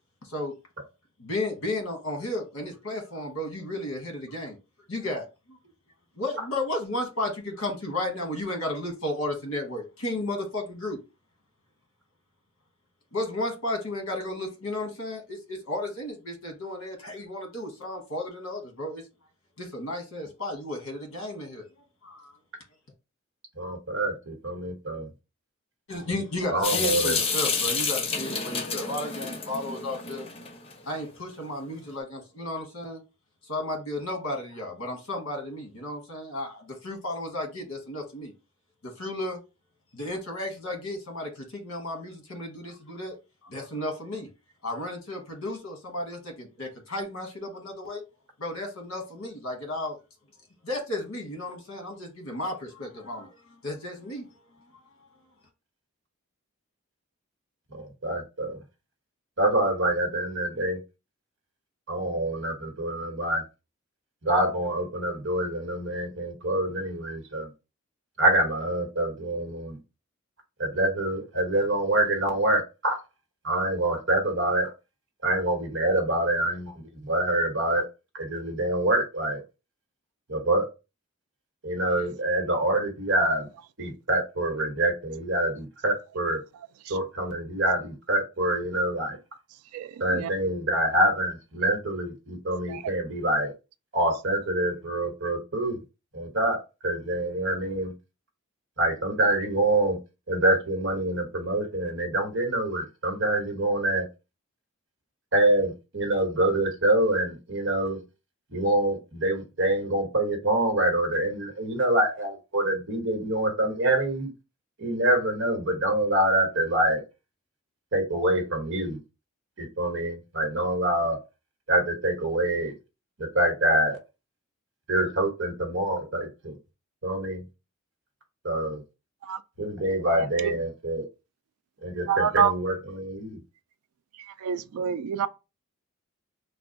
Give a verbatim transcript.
So being being on, on here on this platform, bro, you really ahead of the game. You got what, bro? What's one spot you can come to right now where you ain't got to look for artists and network? King motherfucking Group. What's one spot you ain't got to go look? You know what I'm saying? It's it's artists in this bitch that's doing everything you want to do. Some farther than the others, bro. It's this a nice ass spot. You ahead of the game in here. Oh, fact, I mean, you you gotta see it for yourself, bro. You gotta see it for yourself. A lot of game followers out there. I ain't pushing my music like I'm, you know what I'm saying? So I might be a nobody to y'all, but I'm somebody to me. You know what I'm saying? I, the few followers I get, that's enough to me. The few little, the interactions I get, somebody critique me on my music, tell me to do this, to do that, that's enough for me. I run into a producer or somebody else that could that could type my shit up another way, bro. That's enough for me. Like it all. That's just me. You know what I'm saying? I'm just giving my perspective on it. That's just me. Oh, that's uh, that's why it's like at the end of the day, I don't hold nothing to anybody. God gonna open up doors that no man can close anyway. So I got my own stuff going on. If that's if that's gonna work, it don't work. I ain't gonna stress about it. I ain't gonna be mad about it. I ain't gonna be butthurt about it. It just didn't work. Like the fuck. You know, as an artist, you gotta be prepped for rejection. You gotta be prepped for shortcomings. You gotta be prepped for, you know, like certain yeah. things that happen mentally. You feel me? You can't be like all sensitive for for food on top, because then you know what I mean. Like sometimes you go on invest your money in a promotion and they don't get nowhere. Sometimes you go on there and you know go to a show and you know. You won't, they, they ain't gonna play your song right, or the, and you know, like, for the D J doing something, I mean, you never know, but don't allow that to, like, take away from you, you feel me? Like, don't allow that to take away the fact that there's hope in tomorrow type shit, feel me? So, just day by day and shit, and just continue working on you. It is, but, you know,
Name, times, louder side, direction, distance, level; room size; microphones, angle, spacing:
voice 1, 1.2-4.6 4.9-5.6 6.2-11.0 13.1-19.0 19.6-21.7 22.0-22.4 25.9-30.3 30.8-33.0 33.4-38.3 38.8-39.4 39.9-43.1 43.4-44.3 44.6-48.0 48.4-50.0 50.6-54.3 54.5-54.7, left 1 dB, 65° left, 1.3 m, -33 dB
voice 2, 23.6-25.1 26.5-27.1 57.7-58.6 59.4-60.8 61.9-63.4 64.2-67.5 68.2-69.8 70.6-73.0 73.4-74.7 75.2-76.7 77.0-77.8 78.1-79.4 80.3-80.6 81.6-83.5 83.8-86.4 86.9-89.2 90.0-93.5 93.9-95.8 96.1-96.6 96.8-97.9 98.8-100.0 100.3-104.0 105.3-108.0 108.5-114.3 114.8-117.0 117.9-119.0 119.6-121.2 121.7-122.7 123.2-124.0 124.9-126.5 127.0-127.4 128.4-128.8 129.6-131.0 131.8-133.4, right 1 dB, 55° right, 1.1 m, -26 dB
Water tap faucet / Sink (filling or washing) / Drip, 26.6-30.7, left 5 dB, 25° left, 0.5 m, -29 dB
voice 3, 89.7-90.3 92.7-92.8 129.2-129.4 130.0-130.5 132.1-132.5 134.2-135.3, right 7 dB, 85° right, 0.3 m, -27 dB
3.3 x 2.3 x 3.8 m
head